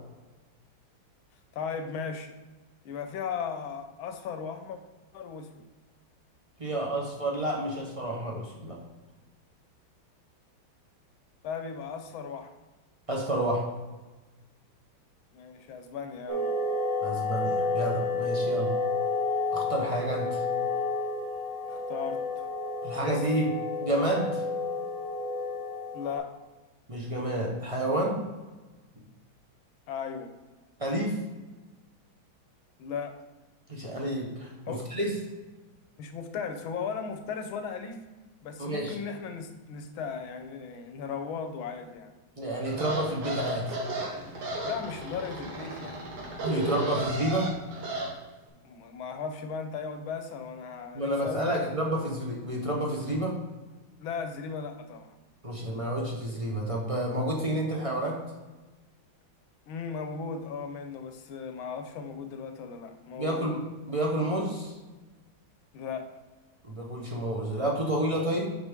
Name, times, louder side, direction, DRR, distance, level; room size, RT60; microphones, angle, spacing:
voice 1, 1.5-2.3 2.8-4.8 5.1-5.6 11.4-12.5 15.3-16.5 21.7-22.5 22.9-23.2 25.9-26.3 29.9-30.3 32.8-33.2 34.7-34.9 36.0-38.1 38.4-42.1 44.6-46.0 48.6-51.7 54.0-55.2 59.7-63.5 65.7-66.1, left 6 dB, 75° left, 7 dB, 1.6 m, -37 dB
voice 2, 6.6-8.8 13.1-13.7 17.0-18.7 19.5-20.4 22.8-23.5 23.8-24.4 26.9-28.2 30.8-31.2 33.7-35.1 38.6-39.0 42.4-43.7 46.4-47.5 50.9-53.4 55.4-58.2 63.2-63.6 63.9-64.7 66.6-68.5, right 1 dB, 20° right, -2 dB, 0.9 m, -30 dB
Singing-bowl Esque, 16.3-26.2, left 3 dB, 40° right, 1.9 m, -30 dB
sound 1, 42.7-48.1, right 2 dB, 70° right, 2.2 m, -34 dB
8.1 x 5.7 x 3.6 m, 1.2 s
omnidirectional pair, 2.2 m